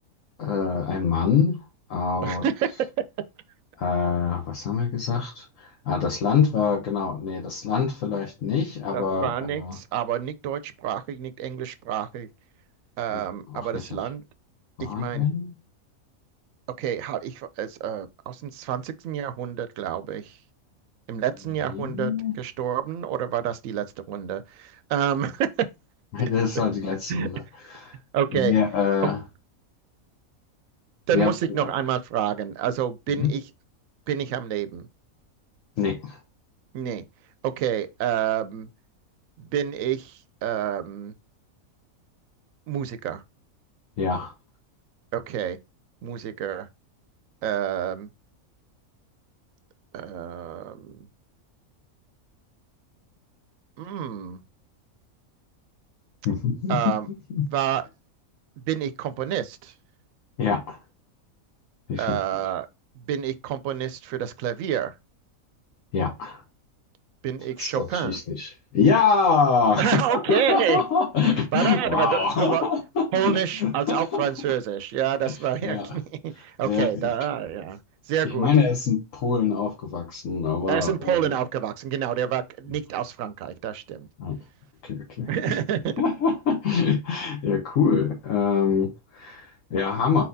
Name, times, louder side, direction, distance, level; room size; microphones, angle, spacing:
voice 1, 0.4-1.6 1.9-2.4 3.8-9.8 13.1-13.2 13.5-14.1 14.8-15.5 21.6-22.3 26.1-27.9 28.3-29.2 31.1-31.3 31.6-31.7 33.1-33.3 35.8-36.2 44.0-44.3 56.2-56.9 57.3-57.4 60.4-60.8 61.9-62.2 65.9-66.4 67.6-74.3 75.3-75.4 75.6-76.0 76.6-77.1 78.3-81.3 84.2-84.3 84.8-85.3 86.0-90.3, left 6 dB, 70° left, 1.3 m, -25 dB
voice 2, 2.2-2.7 8.9-12.3 13.0-14.2 14.8-15.3 16.8-20.3 21.1-22.1 22.4-25.5 27.1-27.3 28.1-28.5 31.1-33.4 34.1-34.8 36.7-37.0 37.4-38.7 39.4-40.1 40.4-41.1 42.7-43.2 45.1-45.6 46.0-46.7 47.4-48.1 49.9-51.0 53.8-54.4 56.7-57.1 57.5-57.8 58.7-59.7 62.0-62.7 63.1-64.9 67.2-68.2 69.8-70.8 71.5-72.6 73.1-77.8 78.1-78.5 80.7-84.1 85.3-85.9, right 9 dB, 75° right, 1.0 m, -28 dB
4.2 x 4.2 x 2.6 m
omnidirectional pair, 1.5 m